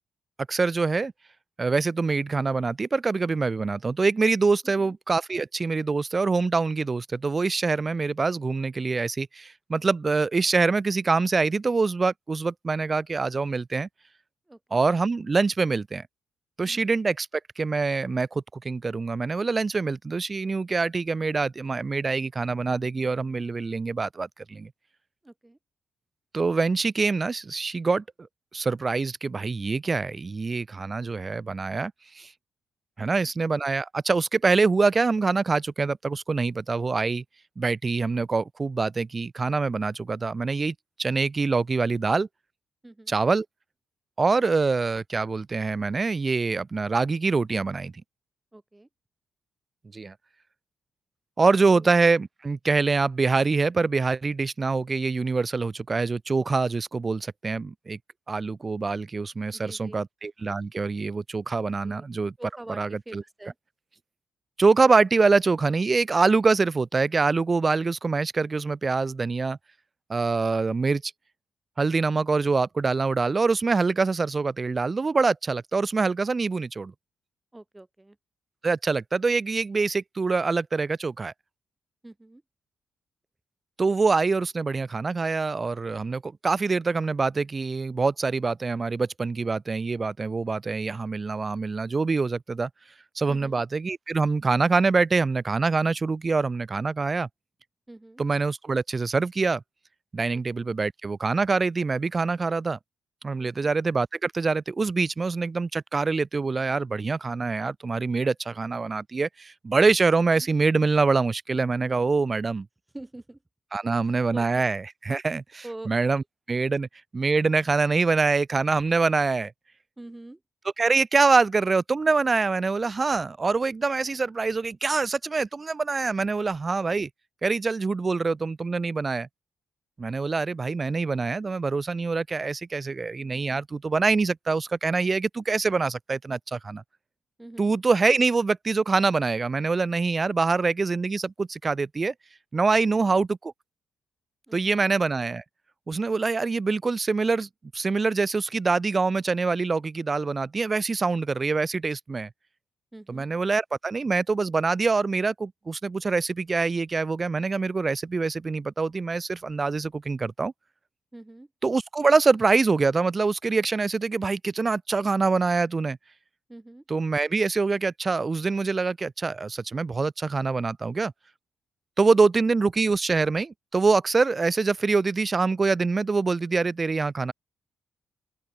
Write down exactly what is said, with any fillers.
अक्सर जो है अ, वैसे तो मेड खाना बनाती है पर कभी-कभी मैं भी बनाता हूँ। तो एक मेरी दोस्त है वो काफ़ी अच्छी मेरी दोस्त है और होम टाउन की दोस्त है। तो वो इस शहर में मेरे पास घूमने के लिए ऐसी मतलब अ, इस शहर में किसी काम से आई थी तो वो उस वक़्त उस वक़्त मैंने कहा कि आ जाओ मिलते हैं ओके। और हम लंच पे मिलते हैं। तो शी डिडन्ट एक्सपेक्ट कि मैं मैं खुद कुकिंग करूँगा। मैंने बोला लंच में मिलते हैं। तो शी न्यू कि यार ठीक है मेड आती म मेड आएगी खाना बना देगी और हम मिल-विल लेंगे, बात-वात कर लेंगे। ओके। तो व्हेन शी केम ना शी गॉट सरप्राइज्ड कि भाई ये क्या है? ये खाना जो है बनाया, है ना? इसने बनाया। अच्छा उसके पहले हुआ क्या हम खाना खा चुके हैं तब तक उसको नहीं पता। वो आई, बैठी, हमने कौ खूब बातें की, खाना मैं बना चुका था। मैंने यही चने की लौकी वाली दाल, हुँ, हुँ। चावल और अ, क्या बोलते हैं मैंने ये अपना रागी की रोटियाँ बनाई थी। ओके। जी हाँ। और जो होता है उम, कह लें आप बिहारी है, पर बिहारी डिश ना होके ये यूनिवर्सल हो चुका है, जो चोखा जिसको बोल सकते हैं, एक आलू को उबाल के उसमें जी, सरसों जी। का तेल डाल के और ये वो चोखा बनाना, जी, जो चोखा-बाटी परंपरागत चल फ़ेमस चुका है। है। चोखा बाटी वाला चोखा नहीं, ये एक आलू का सिर्फ़ होता है कि आलू को उबाल के उसको मैश करके उसमें प्याज़, धनिया अ, मिर्च, हल्दी, नमक और जो आपको डालना है वो डाल दो और उसमें हल्का-सा सरसों का तेल डाल दो, वो बड़ा अच्छा लगता है और उसमें हल्का-सा नींबू निचोड़ दो, ओके, ओके। तो अच्छा लगता है। तो एक ये एक बेसिक थोड़ा अलग तरह का चोखा है। हुँ, हुँ। तो वो आई और उसने बढ़िया खाना खाया और हमने को काफ़ी देर तक हमने बातें की, बहुत सारी बातें हमारी बचपन की बातें, ये बातें, वो बातें, यहाँ मिलना, वहाँ मिलना, जो भी हो सकता था, सब हुँ, हमने हुँ। बातें की। फिर हम खाना खाने बैठे, हमने खाना खाना शुरू किया और हमने खाना खाया, हुँ, हुँ। तो मैंने उसको बड़े अच्छे से सर्व किया। Dining table okay. पे बैठ के वो खाना खा रही थी, मैं भी खाना खा रहा था और हम लेते जा रहे थे, बातें करते जा रहे थे। उस बीच में उसने एकदम चटकारे लेते हुए बोला, "यार बढ़िया खाना है यार, तुम्हारी मेड अच्छा खाना बनाती है। बड़े शहरों में हुँ। ऐसी मेड मिलना बड़ा मुश्किल है।" मैंने कहा, "ओह मैडम, खाना हमने बनाया ओके। है। ओह! मैडम मेड ने मेड ने खाना नहीं बनाया, ये खाना हमने बनाया है।" हुँ, हुँ। तो कह रही है, "क्या बात कर रहे हो? तुमने बनाया?" मैंने बोला, "हाँ।" और वो एकदम ऐसे ही सरप्राइज़ हो गई, "क्या सच में तुमने बनाया?" मैंने बोला, "हाँ भाई।" कह रही, "चल झूठ बोल रहे हो तुम, तुमने नहीं बनाया है।" मैंने बोला, "अरे भाई मैंने ही बनाया है, तुम्हें भरोसा नहीं हो रहा क्या? ऐसे कैसे?" कह रही, "नहीं यार, तू तो बना ही नहीं सकता।" उसका कहना ये है कि, "तू कैसे बना सकता है इतना अच्छा खाना? हुँ, तू हुँ। तो है ही नहीं वो व्यक्ति जो खाना बनाएगा।" मैंने बोला, "नहीं यार, बाहर रह के ज़िंदगी सब कुछ सिखा देती है। Now I know how to cook." तो ये ओके। मैंने बनाया है। उसने बोला यार ये बिल्कुल सिमिलर सिमिलर जैसे उसकी दादी गाँव में चने वाली लौकी की दाल बनाती है, वैसी साउंड कर रही है, वैसी टेस्ट में है। हुँ, तो हुँ। मैंने बोला यार पता नहीं मैं तो बस बना दिया और मेरा कुक उसने पूछा रेसिपी क्या है, ये क्या है, वो क्या है? मैंने कहा मेरे को रेसिपी-वेसिपी नहीं पता होती, मैं सिर्फ़ अंदाज़े से कुकिंग करता हूँ। हुँ, हुँ। तो उसको बड़ा सरप्राइज़ हो गया था मतलब उसके रिएक्शन ऐसे थे कि भाई कितना अच्छा खाना बनाया है तूने। हुँ, हुँ। तो मैं भी ऐसे हो गया कि अच्छा उस दिन मुझे लगा कि अच्छा सच में बहुत अच्छा खाना बनाता हूँ क्या? तो वो दो तीन दिन रुकी उस शहर में ही, तो वो अक्सर ऐसे जब फ्री होती थी शाम को या दिन में तो वो बोलती थी, "अरे! तेरे यहाँ खाना"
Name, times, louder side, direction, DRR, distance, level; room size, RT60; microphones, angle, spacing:
voice 1, 0.5-1.1 1.6-13.9 14.7-16.0 16.6-17.3 17.6-24.7 26.3-28.0 28.5-32.3 33.0-37.2 37.6-42.3 43.1-43.5 44.2-47.9 49.9-50.1 51.4-58.0 58.3-62.3 62.7-63.2 64.6-69.6 70.1-71.1 71.8-76.9 78.6-81.3 83.8-92.7 93.2-97.3 98.2-99.6 100.1-102.8 103.2-112.7 113.7-116.9 117.1-119.5 120.8-127.1 127.4-129.3 130.0-136.8 137.6-142.1 142.5-143.5 144.5-145.4 145.9-147.5 147.7-152.3 153.1-160.5 161.6-166.0 166.9-171.1 172.0-177.3, right 4 dB, 35° right, 0.5 m, -25 dB
voice 2, 4.6-4.9 14.5-14.8 16.6-16.9 25.2-25.6 33.0-33.3 42.8-43.2 48.5-48.9 51.7-51.9 59.5-60.1 61.8-62.0 62.4-63.5 77.5-78.2 82.0-82.4 93.3-93.6 97.9-98.2 100.3-100.4 103.4-103.7 110.3-110.5 112.9-113.4 114.3-114.6 115.6-115.9 120.0-120.4 137.4-137.7 144.5-144.8 152.9-153.3 161.1-161.5 166.5-166.8, right 2 dB, 15° right, 2.0 m, -45 dB
open air
cardioid pair, 70°, 0 cm